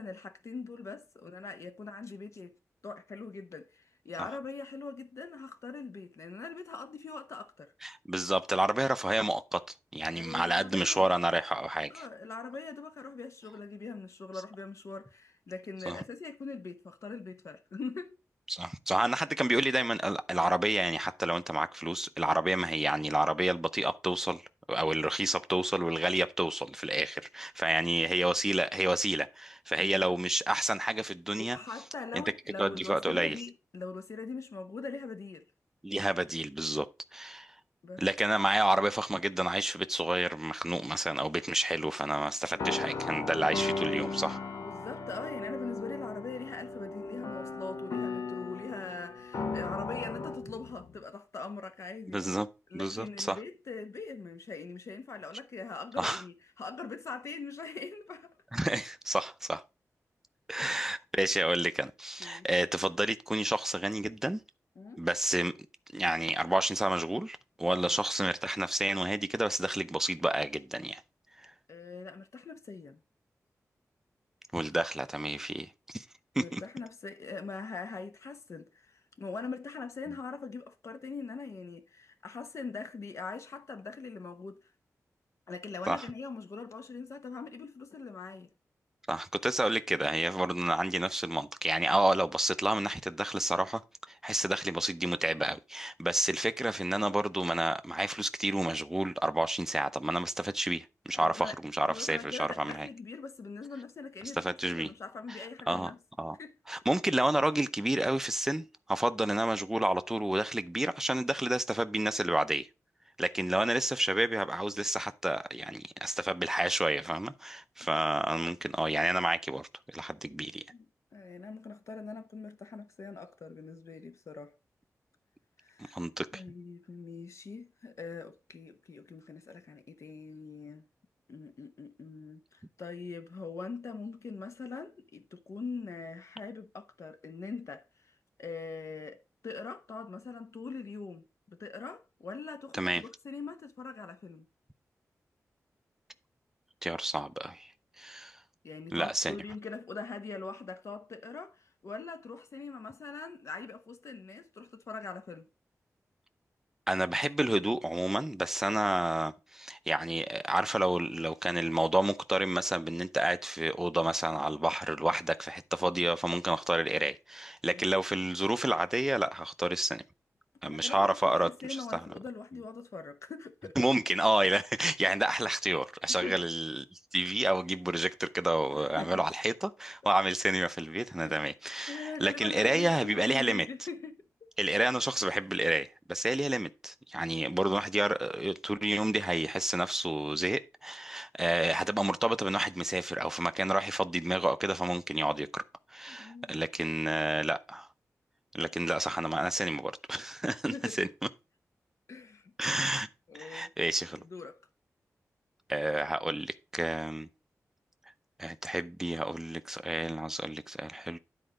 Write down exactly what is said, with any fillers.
الحاجتين دول بس، وان انا يكون عندي بيت يت- حلو جدا يا صح. عربية حلوة جدا، هختار البيت لان انا البيت هقضي فيه وقت اكتر. بالظبط، العربية رفاهية مؤقتة يعني على قد العربية، مشوار انا رايحة او حاجة. اه العربية يا دوبك اروح بيها الشغل، اجي بيها من الشغل، اروح بيها مشوار، لكن صح الاساسي هيكون البيت، فاختار البيت فعلا. صح صح. انا حد كان بيقول لي دايما ال- العربيه يعني حتى لو انت معاك فلوس، العربيه ما هي يعني العربيه البطيئه بتوصل او الرخيصه بتوصل والغاليه بتوصل في الاخر، فيعني هي وسيله هي وسيله. فهي لو بالظبط. مش احسن حاجه في الدنيا وحتى انت لو كده لو تودي في وقت الوسيلة قليل. دي لو الوسيلة دي مش موجودة ليها بديل. ليها بديل بالظبط. بس لكن انا معايا عربيه فخمه جدا عايش في بيت صغير مخنوق مثلا او بيت مش حلو، فانا ما استفدتش حاجه، كان ده اللي عايش فيه طول اليوم صح. بالظبط. اه يعني انا بالنسبة لي العربية ليها الف بديل، ليها مواصلات وليها مترو وليها آه، عربية ان انت تطلبها تبقى تحت امرك عادي. بالظبط لكن بالظبط صح. البيت البيت مش هي... يعني مش هينفع لو اقول لك هأجر، صح يعني هأجر بيت ساعتين مش هينفع. صح صح. ماشي اقول لك انا. ماشي. آه، تفضلي تكوني شخص غني جدا مم. بس م- يعني اربعة وعشرين ساعة مشغول، ولا شخص مرتاح نفسيا وهادي كده بس دخلك بسيط بقى جدا يعني؟ أه لا، مرتاح نفسيا. والدخل هتعملي فيه ايه؟ مرتاح نفسيا ما ه- هيتحسن. ما هو انا مرتاحه نفسيا هعرف اجيب افكار تاني ان انا يعني احسن دخلي، اعيش حتى بدخلي اللي موجود. لكن لو انا صح غنيه ومشغوله اربعة وعشرين ساعه، طب هعمل ايه بالفلوس اللي معايا؟ صح. كنت لسه اقول لك كده، هي برضه انا عندي نفس المنطق يعني. اه لو بصيت لها من ناحيه الدخل الصراحه احس دخلي بسيط دي متعبه قوي. بس الفكره في ان انا برضه ما انا معايا فلوس كتير ومشغول اربعة وعشرين ساعه، طب ما انا ما استفدتش بيها، مش خلاص هعرف انا اخرج مش هعرف خلاص انا اسافر مش هعرف كده اعمل دخل حاجه. كبير، بس بالنسبه لنفسي انا ما كاني رجعت استفدتش صفر، بيه. مش عارفه اعمل بيه اي حاجه اه لنفسي. اه. ممكن لو انا راجل كبير قوي في السن هفضل ان انا مشغول على طول ودخل كبير عشان الدخل ده استفاد بيه الناس اللي بعديه. لكن لو انا لسه في شبابي هبقى عاوز لسه حتى يعني استفاد بالحياة شوية، فاهمة؟ فانا ممكن اه يعني انا معاكي برضه الى حد كبير يعني. يعني انا ممكن اختار ان انا اكون مرتاحه نفسيا اكتر بالنسبه لي بصراحه. منطقي. طيب ماشي. آه، اوكي اوكي اوكي، ممكن اسالك عن ايه تاني؟ م- م- م- م. طيب هو انت ممكن مثلا تكون آه، حابب اكتر ان انت آه، تقرا، تقعد مثلا طول اليوم بتقرا، ولا تخرج تمام. تروح سينما تتفرج على فيلم؟ اختيار صعب قوي. يعني لا تقعد طول سينما. اليوم كده في اوضه هاديه لوحدك تقعد تقرا، ولا تروح سينما مثلا عادي بقى في وسط الناس تروح تتفرج على فيلم؟ انا بحب الهدوء عموما، بس انا يعني عارفه لو لو كان الموضوع مقترن مثلا بان انت قاعد في اوضه مثلا على البحر لوحدك في حته فاضيه فممكن اختار القرايه. لكن مم. لو في الظروف العاديه لا هختار السينما. انا مش غالبا هعرف هختار اقرا مش السينما وانا في هستحمل. الاوضه لوحدي واقعد اتفرج. ممكن اه لا. يعني ده احلى اختيار، اشغل التي في او اجيب بروجيكتور كده واعمله على الحيطه واعمل سينما في البيت انا تمام. لكن غالبا هعمل القرايه نفس بيبقى ليها ليميت. الحاجه. القرايه انا شخص بحب القرايه بس هي ليها ليميت يعني، برضه واحد يقرا طول اليوم دي هيحس نفسه زهق. آه، هتبقى مرتبطه بان واحد مسافر او في مكان راح يفضي دماغه او كده فممكن يقعد يقرا. لكن آه، لا. لكن لا صح، انا انا سينما برضه. انا سينما. ايش اوكي خلاص. دورك. أه هقول لك. آم، آه، تحبي هقول لك سؤال، عاوز اقول لك سؤال حلو.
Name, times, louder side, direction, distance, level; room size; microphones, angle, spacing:
voice 1, 0.0-2.5 2.8-7.7 10.1-11.2 11.9-18.2 29.8-30.1 31.4-35.4 37.8-38.0 43.4-43.5 44.6-52.2 52.7-58.3 60.6-60.7 62.2-62.5 64.8-65.0 67.8-68.0 71.7-73.0 76.4-84.7 85.5-88.5 101.2-101.6 101.9-106.0 106.4-106.5 117.8-118.0 120.7-120.9 121.1-124.6 125.6-126.0 126.3-130.8 131.3-144.5 148.6-155.5 167.7-167.8 170.6-173.8 174.4-174.5 176.1-176.4 178.7-179.2 181.2-181.4 181.9-184.2 196.1-196.6 200.7-201.1 202.1-202.5 203.3-203.7 204.1-204.6, left 4 dB, 60° left, 1.0 m, -42 dB
voice 2, 7.8-9.6 9.9-12.0 15.9-16.0 18.5-24.4 24.7-31.6 32.1-32.2 32.6-33.4 35.8-36.9 37.1-37.5 38.0-44.4 52.1-52.5 52.7-53.4 56.0-56.2 58.5-59.6 60.5-64.4 65.0-65.5 65.9-71.0 74.5-76.0 76.4-76.6 85.9-86.0 89.1-93.8 94.2-102.9 104.4-104.9 105.3-105.4 105.7-105.9 106.2-106.4 106.7-112.7 113.2-120.6 125.9-126.4 142.7-143.0 146.8-147.7 148.0-148.3 148.9-149.4 156.9-170.0 170.6-172.0 173.8-176.8 177.1-183.7 184.6-195.6 195.9-197.9 198.5-201.1 202.6-203.1 203.3-204.2 205.7-207.3 208.4-211.2, right 1 dB, 10° right, 0.5 m, -30 dB
sound 1, 42.5-51.0, left 4 dB, 75° left, 1.3 m, -36 dB
9.9 x 4.5 x 5.0 m
wide cardioid pair, 170°, 6 cm